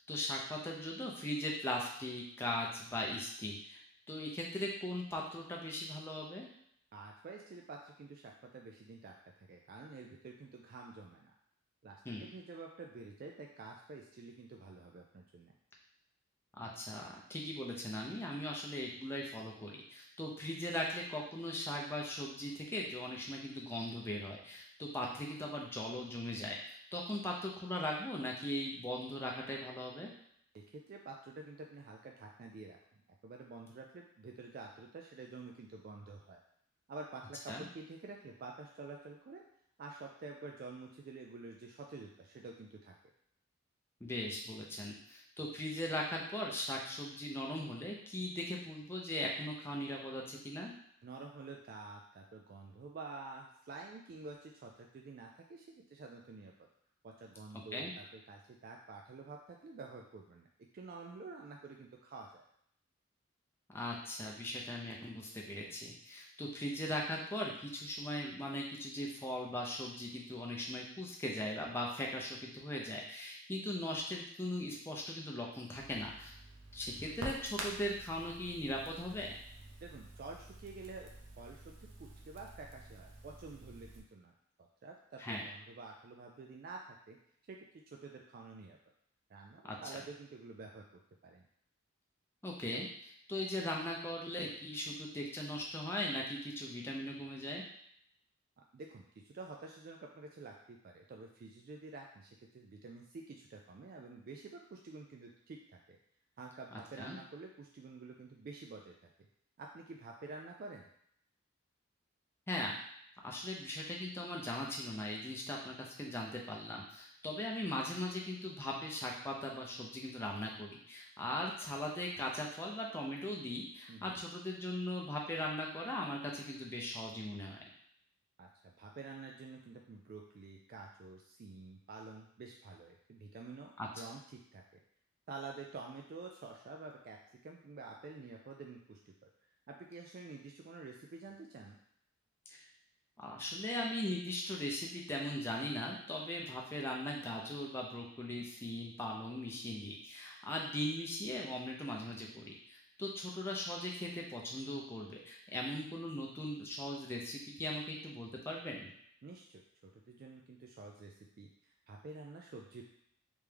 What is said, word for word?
তো শাক পাতার জন্য ফ্রিজে প্লাস্টিক, কাঁচ বা স্টিল, তো এক্ষেত্রে কোন পাত্রটা বেশি ভালো হবে? কাঁচ বা স্টিলের পাত্রে কিন্তু শাক পাতা বেশি দিন টাটকা থাকে, কারণ এর ভিতরে কিন্তু ঘাম জমে না। হুম। প্লাস্টিকের ভেজা ভাবটা বেড়ে যায়, তাই কাঁচ বা স্টিলই কিন্তু ভালো হবে আপনার জন্য। আচ্ছা, ঠিকই বলেছেন। আমি আমিও আসলে এগুলাই ফলো করি। তো ফ্রিজে রাখলে কখনো শাক বা সবজি থেকে যে অনেক সময় কিন্তু গন্ধ বের হয়। তো পাত্রে কিন্তু আবার জলও জমে যায়। তখন পাত্র খোলা রাখবো নাকি এই বন্ধ রাখাটাই ভালো হবে? এক্ষেত্রে পাত্রটা কিন্তু আপনি হালকা ঢাকনা দিয়ে রাখুন। একেবারে বন্ধ রাখলে ভেতরে যে আর্দ্রতা সেটা জমে কিন্তু বন্ধ হয়। আবার পাতলা আচ্ছা। কাপড় দিয়ে ঢেকে রাখলে বাতাস চলাচল করে, আর সপ্তাহে একবার জল মুছে দিলে এগুলোর যে সতেজতা সেটাও কিন্তু থাকে। বেশ বলেছেন। তো ফ্রিজে রাখার পর শাকসবজি নরম হলে কি দেখে বুঝবো যে এখনো খাওয়া নিরাপদ আছে কিনা? নরম হলেও দাগ, তারপর গন্ধ বা ফ্লাইং কিংবা হচ্ছে ছত্রাক যদি না থাকে সেক্ষেত্রে সাধারণত নিরাপদ। পচা গন্ধ, ওকে। তারপরে কালচে দাগ বা আঠালো ভাব থাকলে ব্যবহার করবেন না। একটু নরম হলেও রান্না করে কিন্তু খাওয়া যায়। আচ্ছা, বিষয়টা আমি এখন বুঝতে পেরেছি। তো ফ্রিজে রাখার পর কিছু সময় মানে কিছু যে ফল বা সবজি কিন্তু অনেক সময় কুঁচকে যায় বা বা ফ্যাকাশে কিন্তু হয়ে যায়। কিন্তু নষ্টের কোনো স্পষ্ট কিন্তু লক্ষণ থাকে না। সেক্ষেত্রে ছোটদের খাওয়ানো কি নিরাপদ হবে? দেখুন, জল শুকিয়ে গেলে ফল সবজি কুঁচকে বা ফ্যাকাশে হয়, পচন ধরলে কিন্তু না। ছত্রাক, তারপরে হ্যাঁ, গন্ধ বা আঠালো ভাব যদি না থাকে সেক্ষেত্রে ছোটদের খাওয়ানো নিরাপদ। রান্না বা আচ্ছা। সালাদেও কিন্তু এগুলো ব্যবহার করতে পারেন। ওকে। তো এই যে রান্না করলে কি শুধু টেক্সচার নষ্ট হয় নাকি কিছু ভিটামিনও কমে যায়? আ দেখুন, কিছুটা হতাশাজনক আপনার কাছে লাগতেই পারে। তবে ফ্রিজে যদি রাখেন সেক্ষেত্রে ভিটামিন সি কিছুটা কমে এবং বেশিরভাগ পুষ্টিগুণ কিন্তু ঠিক থাকে। হালকা ভাপে আচ্ছা। রান্না করলে পুষ্টিগুণগুলো কিন্তু বেশি বজায় থাকে। আপনি কি ভাপে রান্না করেন? হ্যাঁ, আসলে বিষয়টা কিন্তু আমার জানা ছিল না। এই জিনিসটা আপনার কাছ থেকে জানতে পারলাম। তবে আমি মাঝে, মাঝে কিন্তু ভাপে শাকপাতা বা সবজি কিন্তু রান্না করি। আর সালাদে কাঁচা ফল বা টমেটোও দিই। হুম, আর হুম। ছোটদের জন্য ভাপে রান্না করা আমার কাছে কিন্তু বেশ সহজই মনে হয়। আচ্ছা, ভাপে রান্নার জন্য কিন্তু আপনি ব্রোকলি, গাজর, সিম, পালং বেশ ভালো। এতে ভিটামিন ও আচ্ছা, রং ঠিক থাকে। সালাদে টমেটো, শসা বা ক্যাপসিকাম কিংবা আপেল নিরাপদ এবং পুষ্টিকর। আপনি কি আসলে নির্দিষ্ট কোনো রেসিপি জানতে চান? আসলে আমি নির্দিষ্ট রেসিপি তেমন জানি না। তবে ভাপে রান্নায় গাজর বা ব্রোকলি, সিম, পালং মিশিয়ে নিই। আর ডিম মিশিয়ে অমলেটও মাঝে, মাঝে করি। তো ছোটরা সহজে খেতে পছন্দও করবে। এমন কোনো নতুন সহজ রেসিপি কি আমাকে একটু বলতে পারবেন? নিশ্চয়ই, ছোটদের জন্য কিন্তু সহজ রেসিপি ভাপে রান্না সবজি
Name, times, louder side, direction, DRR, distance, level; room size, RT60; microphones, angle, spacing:
voice 1, 0.0-3.8 4.1-6.5 12.0-12.3 16.6-30.1 37.5-37.7 44.0-50.7 57.7-57.9 63.7-76.3 76.7-79.4 85.2-85.4 89.6-90.0 92.4-97.6 107.0-107.2 112.5-112.8 113.2-127.6 133.8-133.9 142.5-142.6 143.2-158.9, left 1 dB, 10° left, -2 dB, 0.6 m, -39 dB
voice 2, 6.9-9.1 9.4-11.3 11.8-15.5 30.5-32.8 33.2-36.4 36.9-39.4 39.8-42.9 51.0-56.7 57.0-60.5 60.7-62.4 79.8-81.1 81.4-84.3 84.6-86.8 87.1-87.2 87.5-87.6 87.9-88.8 89.3-90.8 91.2-91.4 98.6-106.0 106.4-108.9 109.6-110.9 123.9-124.2 128.4-134.6 135.3-137.2 137.4-139.1 139.7-141.8 159.2-162.8, right 3 dB, 45° right, 1 dB, 0.3 m, -49 dB
Crackle, 75.8-84.0, right 2 dB, 70° right, 0.7 m, -49 dB
3.4 x 3.1 x 3.3 m, 0.69 s
head